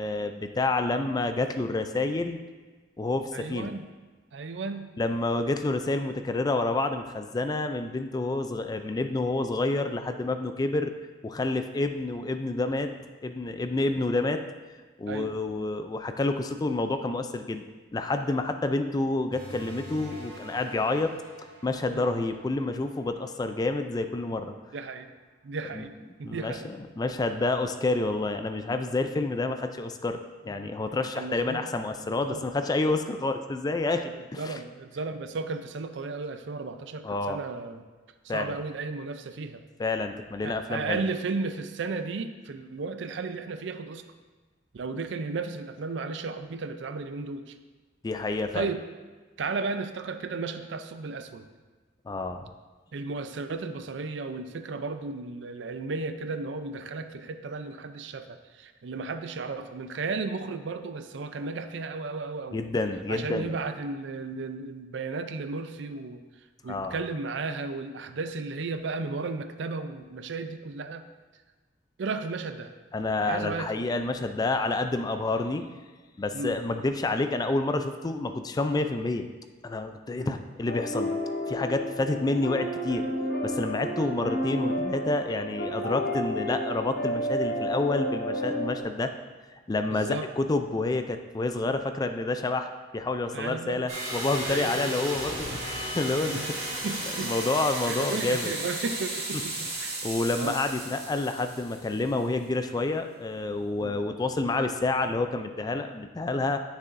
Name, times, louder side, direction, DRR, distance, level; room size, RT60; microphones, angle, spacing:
voice 1, 0.0-2.4 3.0-3.7 5.0-10.9 11.2-12.9 13.2-14.4 15.0-17.7 17.9-21.1 21.6-24.5 25.7-25.8 26.2-30.2 30.4-34.5 37.0-37.4 38.3-38.6 39.8-41.0 48.0-48.7 52.1-52.5 62.5-63.5 66.7-67.0 72.9-75.7 76.2-79.3 79.6-81.1 81.5-83.1 83.4-89.1 89.7-96.8 97.2-98.5 100.0-106.6, left 2 dB, 20° left, 8 dB, 0.3 m, -29 dB
voice 2, 3.3-3.8 4.3-5.0 13.8-13.9 15.1-15.3 21.9-22.1 24.7-25.1 25.4-26.7 29.4-29.5 31.2-31.7 32.2-32.5 34.4-37.8 38.2-39.6 40.4-44.0 44.7-47.5 48.5-48.8 49.4-51.5 52.9-62.6 63.1-66.2 66.6-71.0 72.0-72.7 73.2-73.8 76.3-76.6 80.1-80.4 84.0-84.2 89.9-90.3 93.3-93.9 94.4-94.8 96.3-96.5 96.8-97.4 97.8-100.0 100.4-100.6 103.8-104.0, right 4 dB, 70° right, 9 dB, 0.5 m, -34 dB
sound 1, 19.3-24.5, equal, 55° right, 1.8 m, -47 dB
sound 2, 80.7-88.8, equal, 55° left, 0.9 m, -31 dB
sound 3, 93.9-102.2, right 1 dB, 35° right, 2.0 m, -34 dB
9.2 x 6.7 x 2.6 m, 1.3 s
head